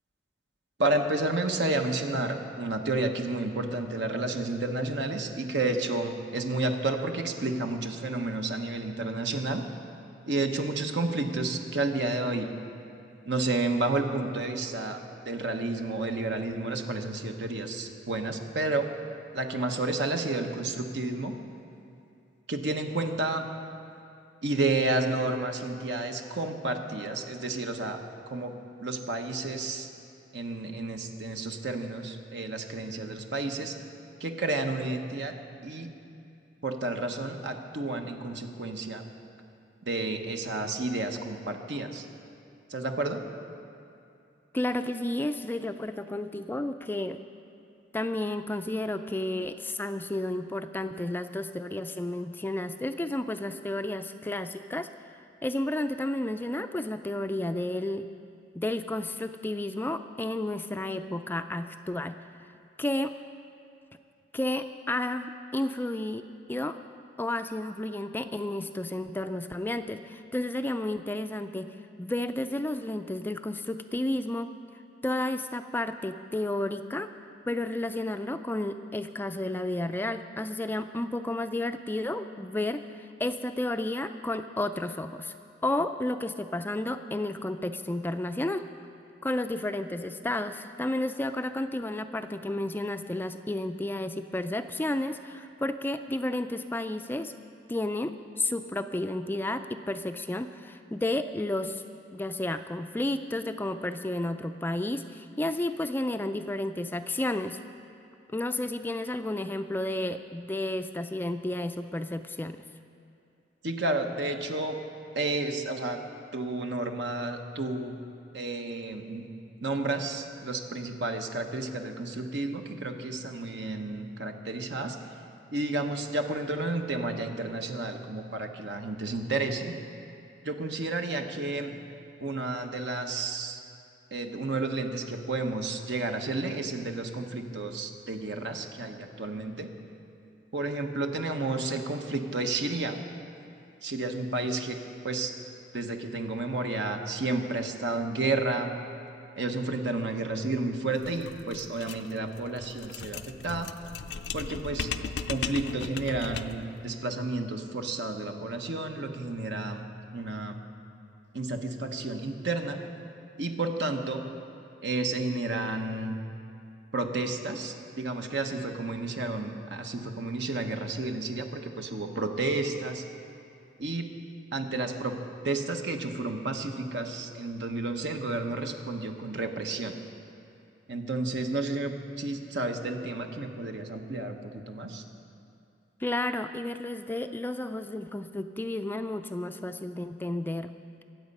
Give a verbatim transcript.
Para empezar, me gustaría mencionar una teoría que es muy importante de las relaciones internacionales y que de hecho es muy actual porque explica muchos fenómenos a nivel internacional y de hecho muchos conflictos que al día de hoy no se ven bajo el punto de vista del realismo o del liberalismo, las cuales han sido teorías buenas, pero la que más sobresale ha sido el constructivismo, que tiene en cuenta ideas, normas y entidades compartidas, es decir, o sea, como los países en, en, este- en estos términos, eh, las creencias de los países que crean una identidad y por tal razón actúan en consecuencia de esas ideas compartidas. ¿Estás de acuerdo? Claro que sí, estoy de acuerdo contigo, aunque también considero que han sido importantes las dos teorías que mencionaste, que son pues las teorías clásicas. Es importante también mencionar pues la teoría del, del constructivismo en nuestra época actual, que, que ha influido o ha sido influyente en estos entornos cambiantes. Entonces sería muy interesante ver desde los lentes del constructivismo toda esta parte teórica, pero relacionarlo con el caso de la vida real. Así sería un poco más divertido ver esta teoría con otros ojos o lo que esté pasando en el contexto internacional con los diferentes estados. También estoy de acuerdo contigo en la parte que mencionaste las identidades y percepciones, porque diferentes países tienen su propia identidad y percepción de los, ya sea conflictos, de cómo perciben a otro país, y así pues generan diferentes acciones. No sé si tienes algún ejemplo de, de estas identidades o percepciones. Sí, claro, de hecho, es, o sea, tu norma, tú eh, nombras las principales características del constructivismo que creo que están muy bien caracterizadas y digamos, ya poniéndolo en un tema ya internacional, como para que la gente se interese, yo consideraría que una de las, eh, uno de los lentes que podemos llegar a hacerle es el de los conflictos de guerras que hay actualmente. Por ejemplo, tenemos el conflicto de Siria. Siria es un país que, pues, desde que tengo memoria, siempre ha estado en guerra. Ellos enfrentan una guerra civil muy fuerte y, pues, obviamente la población se ve afectada porque, pues, conflictos generan desplazamientos forzados de la población, lo que genera una insatisfacción interna y, por tanto, eh, se generan protestas. Digamos que así fue como iniciaron, así fue como inició la guerra civil en Siria porque, pues, hubo protestas y ante las protestas que de hecho fueron pacíficas en dos mil once, el gobierno respondió con represión. Entonces, no sé si, me- si sabes del tema que me podrías ampliar un poquito más. Claro, y verlo desde los ojos del constructivismo es mucho más fácil de entender.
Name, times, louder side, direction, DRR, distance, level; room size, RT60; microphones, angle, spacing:
voice 1, 0.8-9.6 10.3-12.5 13.3-15.0 15.2-18.9 19.3-21.3 22.5-23.5 24.4-28.0 28.3-28.5 28.8-29.9 30.3-33.7 34.2-35.3 35.6-35.9 36.6-39.0 39.9-42.1 42.7-43.2 113.6-114.8 115.1-116.0 116.3-118.0 118.3-119.3 119.6-125.0 125.5-129.7 130.4-131.8 132.2-133.6 134.1-139.7 140.5-143.0 143.8-144.8 145.0-145.3 145.7-148.8 149.4-153.7 154.3-154.9 155.3-160.6 161.3-162.8 163.4-164.2 164.8-166.2 166.9-173.0 173.8-174.1 174.5-175.2 175.4-179.9 180.9-185.0, right 2 dB, 75° right, 4 dB, 1.1 m, -31 dB
voice 2, 44.5-47.2 47.9-54.9 55.4-58.1 58.5-62.2 62.8-63.1 64.3-66.2 66.5-66.8 67.2-74.5 75.0-77.1 77.5-85.3 85.6-88.7 89.2-97.3 97.7-101.8 102.1-107.6 108.3-112.7 186.0-190.7, left 1 dB, 10° left, 9 dB, 0.3 m, -32 dB
sound 1, 151.0-156.7, left 6 dB, 70° left, 0.5 m, -37 dB
23.0 x 7.9 x 5.4 m, 2.6 s
head